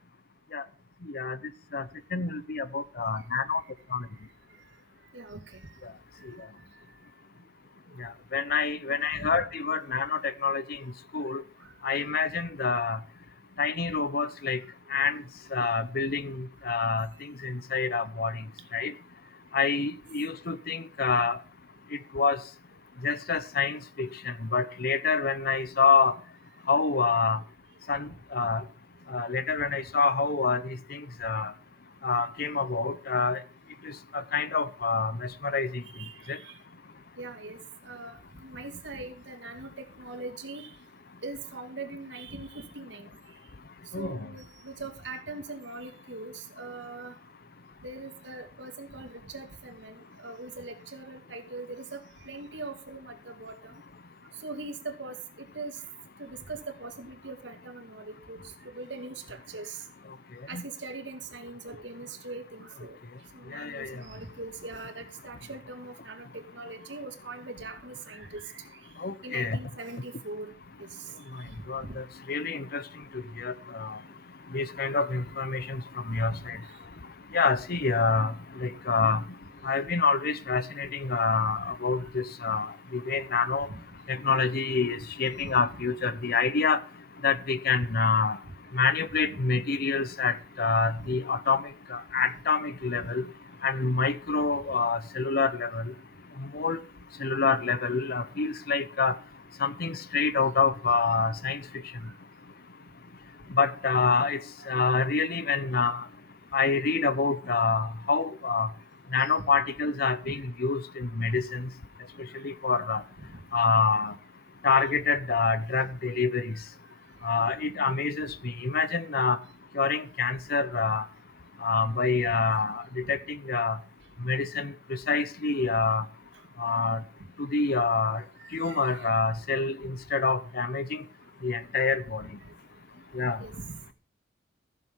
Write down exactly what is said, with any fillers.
Yeah, see, uh, this uh, session will be about uh, nanotechnology. Yeah, okay. Yeah, see, uh, yeah. When I when I heard the word nanotechnology in school, I imagined the tiny robots like ants uh, building uh, things inside our bodies. Right? I used to think uh, it was just a science fiction, but later when I saw how uh, sun uh, uh, later when I saw how uh, these things uh, uh, came about, uh, it is a kind of uh, mesmerizing thing, is it? Yeah, yes. Uh, my side, the nanotechnology is founded in nineteen fifty-nine. So, Oh. which of atoms and molecules? Uh, there is a person called Richard Feynman, uh, who is a lecturer title. There is a plenty of room at the bottom. So he is the pos. It is to discuss the possibility of atom and molecules to build a new structures. Okay. As he studied in science or chemistry, I think so. Okay. So Yeah, yeah, molecules and yeah. molecules. Yeah, that's the actual term of nanotechnology. Was coined by Japanese scientist in Okay. nineteen seventy-four. Yes. Oh my God, that's really interesting to hear uh, these kind of informations from your side. Yeah, see, uh, like uh, I've been always fascinating uh, about this uh, the way nanotechnology is shaping our future. The idea that we can uh, manipulate materials at uh, the atomic uh, atomic level and micro uh, cellular level, more cellular level uh, feels like uh, something straight out of uh, science fiction. But uh, it's uh, really when uh, I read about uh, how uh, nanoparticles are being used in medicines, especially for uh, uh, targeted uh, drug deliveries. Uh, it amazes me. Imagine uh, curing cancer uh, uh, by uh, detecting uh, medicine precisely uh, uh, to the uh, tumor uh, cell instead of damaging the entire body. Yeah. Yes.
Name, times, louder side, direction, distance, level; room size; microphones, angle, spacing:
voice 1, 2.1-3.6 3.9-4.0 8.0-10.6 11.1-11.4 11.8-13.0 13.6-14.6 14.9-15.2 15.5-17.1 17.4-18.3 18.7-18.9 19.5-21.4 22.1-22.4 23.0-26.1 26.7-27.4 27.9-28.6 29.1-31.5 32.0-33.4 34.1-35.8 36.3-36.4 43.9-44.3 60.5-60.6 63.5-64.0 69.0-69.6 71.7-72.8 73.4-74.0 74.5-76.6 77.3-79.2 79.6-83.7 84.1-86.8 87.2-88.4 88.7-93.3 93.6-95.9 96.4-96.8 97.2-99.2 99.6-101.6 103.5-104.4 104.7-106.0 106.5-108.7 109.1-111.7 112.4-113.0 113.5-114.1 114.6-116.5 117.2-119.4 119.7-121.0 121.6-123.8 124.2-126.1 126.6-127.0 127.4-128.2 128.5-131.0 131.4-132.3 133.1-133.4, left 5 dB, 55° left, 0.8 m, -27 dB
voice 2, 5.1-5.6 6.2-6.3 8.9-9.1 35.9-36.5 37.2-37.6 37.9-40.7 41.2-43.1 44.0-47.1 47.8-53.7 54.4-55.7 56.2-58.4 58.7-59.8 60.5-63.0 63.3-68.6 69.2-70.5 71.5-71.6 76.3-76.6 83.7-83.8 85.4-85.5 89.3-89.4 93.0-93.1 110.2-110.4 128.4-129.0 132.4-132.5 133.4-133.7, right 3 dB, 85° right, 2.7 m, -41 dB
14.5 x 7.7 x 5.5 m
head